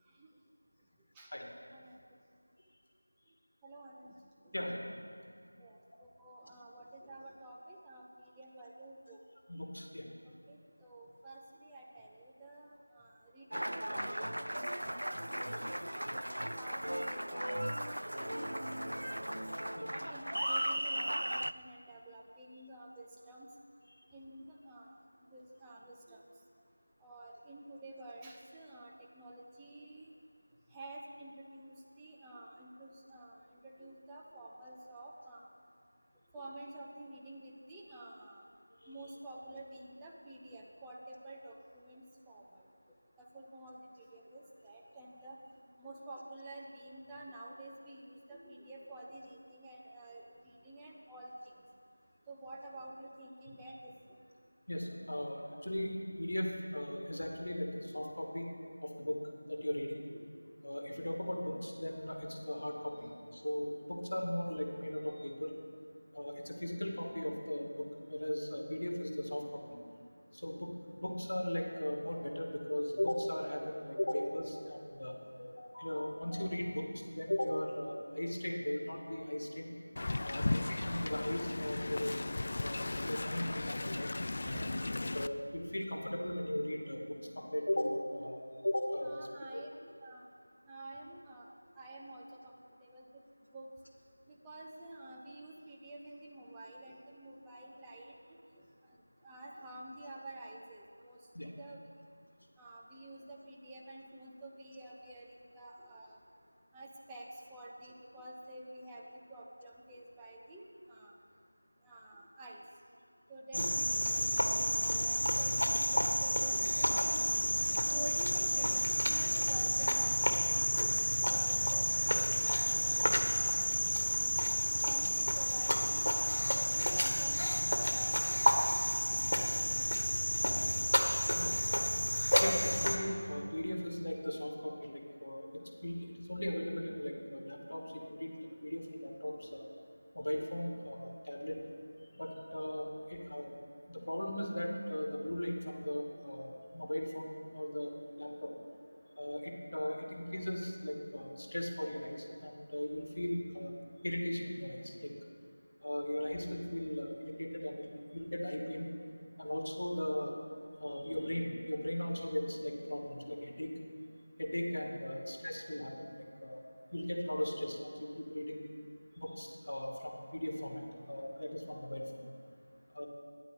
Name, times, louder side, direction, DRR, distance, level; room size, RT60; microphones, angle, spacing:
voice 1, 3.6-4.2 4.4-4.6 5.6-9.2 10.5-15.7 16.6-18.8 19.9-23.5 24.1-25.0 25.3-26.2 27.0-30.1 30.7-35.5 36.3-38.5 38.9-42.7 43.2-45.4 45.8-51.6 52.3-54.2 55.1-55.3 60.1-60.2 84.4-84.8 89.0-89.7 90.0-90.3 90.7-91.5 91.8-92.5 92.8-93.0 93.5-93.7 94.3-98.1 98.5-98.7 99.2-101.8 102.6-106.2 106.7-111.1 111.8-112.6 113.3-117.2 117.9-120.9 121.3-123.0 123.4-124.3 124.8-127.6 127.9-129.8 131.4-131.8 156.0-156.1 156.9-157.0 165.1-165.2, right 1 dB, 5° right, -3 dB, 0.7 m, -50 dB
voice 2, 9.5-10.1 19.8-19.9 38.8-38.9 54.7-58.5 58.8-59.2 59.5-60.0 60.6-65.5 66.1-69.6 70.3-70.7 71.0-79.7 80.2-82.1 82.6-84.1 85.1-89.6 101.3-101.5 113.5-113.6 131.3-131.5 132.4-135.5 135.8-136.0 136.3-139.6 140.1-141.6 142.1-143.6 143.9-148.5 149.2-153.7 154.0-155.1 155.8-158.8 159.4-160.3 160.8-163.7 164.4-166.6 166.9-168.6 169.2-172.1 172.9-173.1, left 1 dB, 50° left, 1 dB, 2.4 m, -38 dB
Applause, 13.5-21.5, equal, 70° right, 0.4 m, -37 dB
Wind, 80.0-85.3, left 2 dB, 30° left, 0.3 m, -36 dB
Cricket, 113.5-133.0, equal, 70° left, 1.6 m, -31 dB
10.5 x 10.0 x 8.4 m, 2.4 s
figure-of-eight pair, 170°, 0 cm